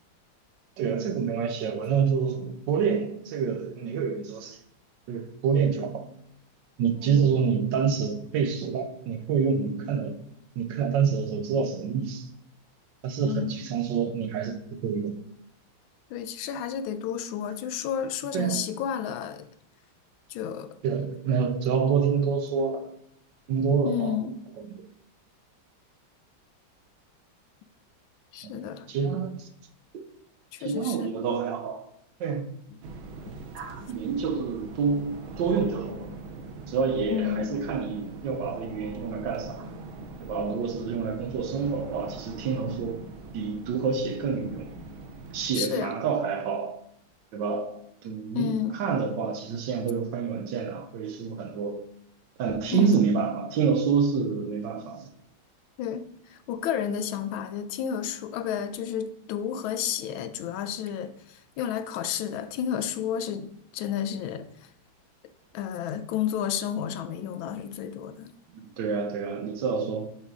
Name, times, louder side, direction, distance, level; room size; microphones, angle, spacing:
voice 1, 0.8-4.6 5.1-6.1 6.8-10.2 10.6-12.3 13.0-15.2 18.3-18.6 20.8-22.9 23.5-24.2 24.6-24.9 28.9-29.5 29.9-30.1 30.6-31.9 32.2-32.5 33.5-36.1 36.7-39.7 40.2-43.0 43.3-44.7 45.3-46.8 47.3-51.9 52.4-55.1 68.5-70.1, right 6 dB, 70° right, 1.2 m, -27 dB
voice 2, 13.2-13.7 16.1-19.5 20.3-20.8 23.8-24.3 28.3-28.9 30.5-31.1 37.1-37.6 45.6-46.0 48.3-48.8 52.7-53.0 55.8-56.0 56.3-64.5 65.5-68.3, left 9 dB, 80° left, 1.3 m, -31 dB
sound 1, 32.8-45.5, right 3 dB, 90° right, 1.5 m, -42 dB
7.4 x 3.5 x 3.6 m
omnidirectional pair, 2.2 m